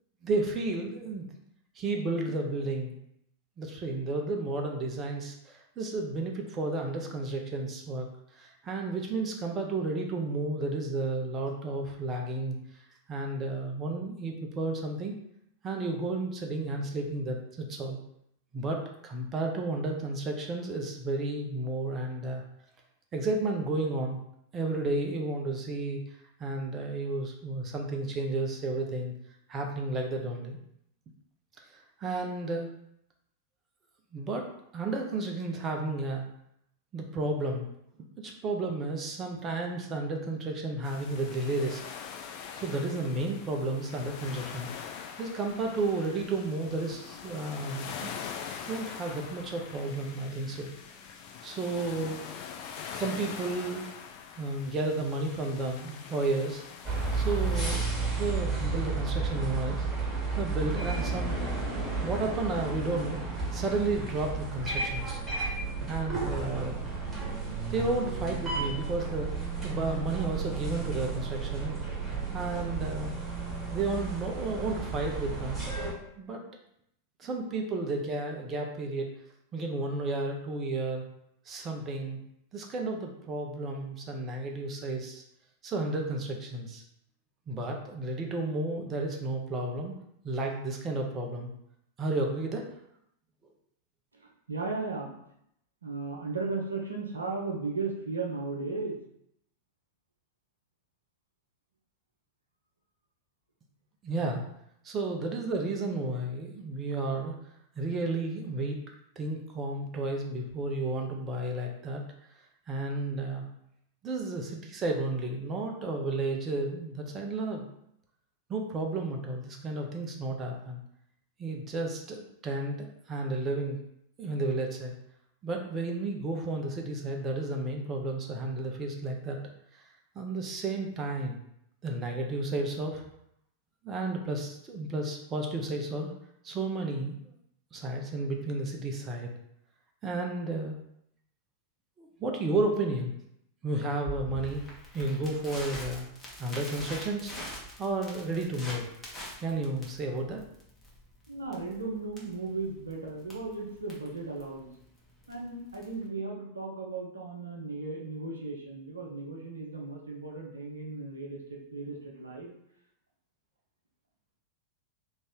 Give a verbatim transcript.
They feel he built the building. That's right. The other modern designs, this is a benefit for the under constructions work, and which means compared to ready to move, there is a lot of lagging, and uh, one you prepare something, and you go and sitting and sleeping. That that's all. But compared to under constructions, is very more and uh, excitement going on every day. You want to see and uh, you something changes, everything happening like that only. And uh, but under construction is having a, the problem. Which problem is sometimes the under construction having the delay risk. So that is the main problem is under construction. As compared to ready to move, there is uh, don't have that much of problem. I think so. So some people um, gather the money from the lawyers. So they build the construction noise, they build and some what happened uh, we don't know. Suddenly drop the constructions and uh, they won't fight with me because the, the bu- money also given to the construction and uh, they won't, no, won't fight with them. But some people the gap, gap period within one year, two year, something. This kind of the problems and negative sides. So under constructions, but ready to move there is no problem like this kind of problem. Are you agree with that? Yeah, yeah, yeah. Uh, under constructions have a biggest fear nowadays. Yeah, so that is the reason why we are really wait, think calm twice before you want to buy like that. And uh, this is a city side only, not a village. uh, That side, la, no problem at all. This kind of things not happen. It just tent and living in the village side. But when we go for the city side, that is the main problem. So handle the face like that. At the same time, the negative sides of and plus plus positive sides are so many sides in between the city side and uh, what your opinion you have uh, money you go for uh, under constructions or ready to move can you say about that. Nah, rent to move, move is better because it's the budget allows. And I think we have to talk about on uh, neg- negotiation because negotiation is the most important thing in real estate real estate life.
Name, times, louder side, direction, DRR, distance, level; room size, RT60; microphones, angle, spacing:
voice 1, 0.2-1.3 1.8-3.0 3.6-8.1 8.3-12.6 13.1-15.1 15.6-18.0 18.5-22.4 23.1-24.2 24.5-26.0 26.4-29.1 29.5-30.6 31.7-32.7 34.1-34.5 34.7-36.3 36.9-37.7 38.2-41.8 42.6-44.7 45.2-48.2 48.6-50.7 51.4-52.3 52.9-53.9 54.4-56.6 57.1-57.9 58.2-59.9 60.4-61.4 61.8-65.2 65.9-66.8 67.7-71.8 72.3-73.1 73.7-75.6 76.2-76.4 77.2-79.1 79.5-81.0 81.5-82.2 82.5-85.2 85.6-86.8 87.5-90.0 90.2-91.5 92.0-92.7 104.0-104.4 104.8-107.4 107.8-108.8 109.2-112.0 112.7-113.5 114.0-117.7 118.5-120.8 121.4-123.8 124.2-124.9 125.4-129.4 129.7-129.8 130.2-131.4 131.8-133.0 133.8-136.1 136.4-137.3 137.7-139.3 140.0-140.7 142.0-143.1 143.6-144.6 144.9-146.1 146.4-147.3 147.8-148.9 149.4-150.4, right 2 dB, 25° right, 1 dB, 0.7 m, -32 dB
sound 1, 40.8-57.8, left 7 dB, 45° left, 0.4 m, -43 dB
sound 2, 56.8-75.9, right 4 dB, 5° right, 1.5 m, -32 dB
voice 2, 94.5-95.1 95.8-99.0 151.3-154.7 155.3-162.5, right 3 dB, 75° right, -1 dB, 0.7 m, -36 dB
Crackle, 144.1-156.0, equal, 15° left, 1.1 m, -44 dB
3.1 x 2.6 x 3.7 m, 0.74 s
figure-of-eight pair, 90°, 0 cm